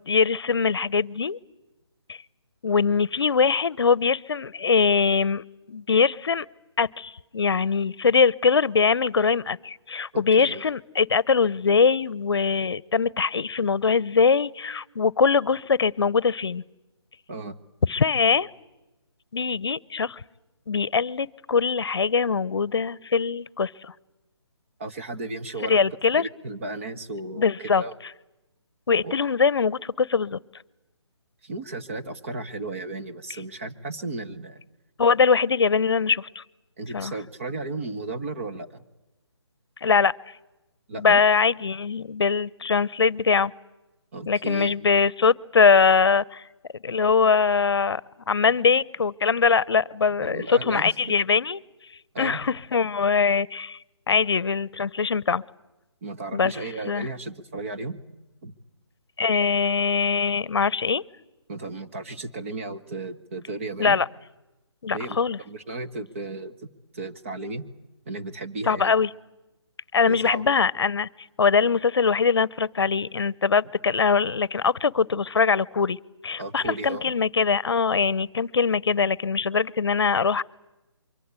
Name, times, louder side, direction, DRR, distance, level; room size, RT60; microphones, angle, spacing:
voice 1, 0.1-1.4 2.1-2.2 2.6-6.5 6.8-16.6 17.9-18.5 19.3-20.2 20.7-23.9 25.6-26.3 27.4-27.8 28.9-30.4 35.0-36.4 36.9-37.1 39.8-40.1 41.0-43.5 44.3-46.4 46.8-48.0 48.3-51.6 52.2-53.8 54.1-55.4 56.3-56.5 56.9-57.1 59.2-61.0 63.8-64.1 64.8-65.4 68.7-69.1 69.9-71.1 71.4-76.0 76.2-80.4, left 5 dB, 60° left, 23 dB, 0.8 m, -22 dB
voice 2, 10.1-10.7 17.3-17.6 24.8-25.8 26.1-27.9 29.0-29.1 31.4-34.6 36.8-38.8 40.9-41.2 44.1-44.7 50.2-51.2 52.1-52.4 56.0-58.0 58.4-58.5 61.5-64.0 64.9-67.7 68.1-68.9 70.1-70.5 76.4-77.1, right 2 dB, 30° right, 7 dB, 1.2 m, -34 dB
24.0 x 24.0 x 8.3 m, 1.0 s
hypercardioid pair, 175°, 15 cm